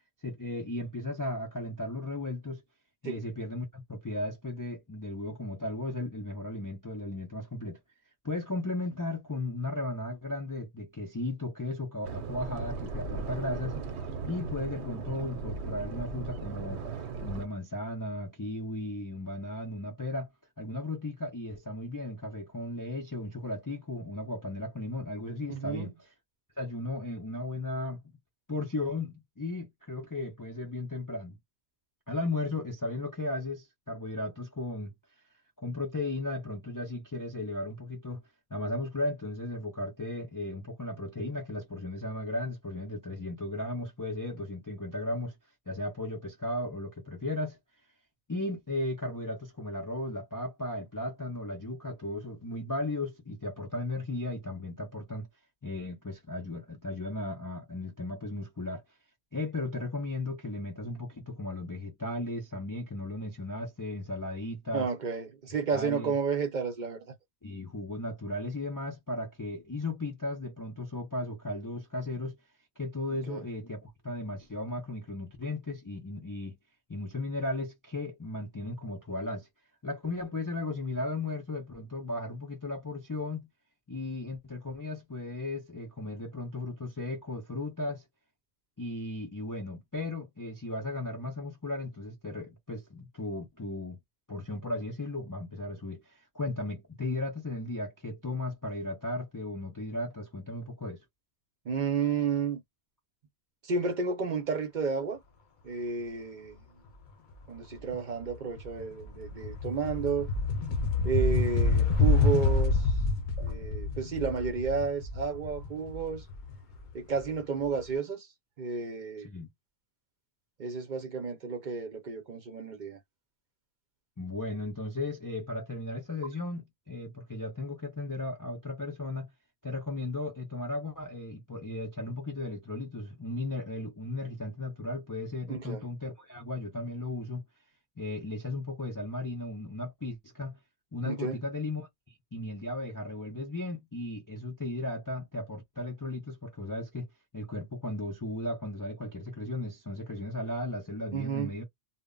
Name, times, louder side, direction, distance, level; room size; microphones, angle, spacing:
voice 1, 0.2-2.6 3.0-7.8 8.2-13.8 14.3-16.8 17.2-20.3 20.6-25.9 26.6-28.0 28.5-31.4 32.1-34.9 35.6-38.2 38.5-45.3 45.7-47.6 48.3-55.3 55.6-58.8 59.3-64.9 65.7-66.1 67.4-72.4 72.8-76.6 76.9-79.5 79.8-83.5 83.9-88.0 88.8-94.0 94.3-101.0 119.2-119.5 124.2-129.3 129.6-137.4 138.0-140.6 140.9-147.1 147.3-151.6, left 2 dB, 30° left, 0.3 m, -35 dB
sound 1, 12.0-17.4, right 4 dB, 85° right, 0.9 m, -37 dB
voice 2, 25.5-25.9 64.7-67.1 73.3-73.4 101.6-102.6 103.6-105.2 105.6-106.6 107.5-110.3 111.0-113.0 113.4-116.3 116.9-118.3 118.6-119.3 120.6-123.0 135.5-135.8 141.0-141.4 151.1-151.5, right 5 dB, 50° right, 0.7 m, -32 dB
sound 2, 107.7-108.0 108.3-117.2, left 3 dB, 50° left, 0.7 m, -28 dB
2.0 x 2.0 x 3.7 m
omnidirectional pair, 1.1 m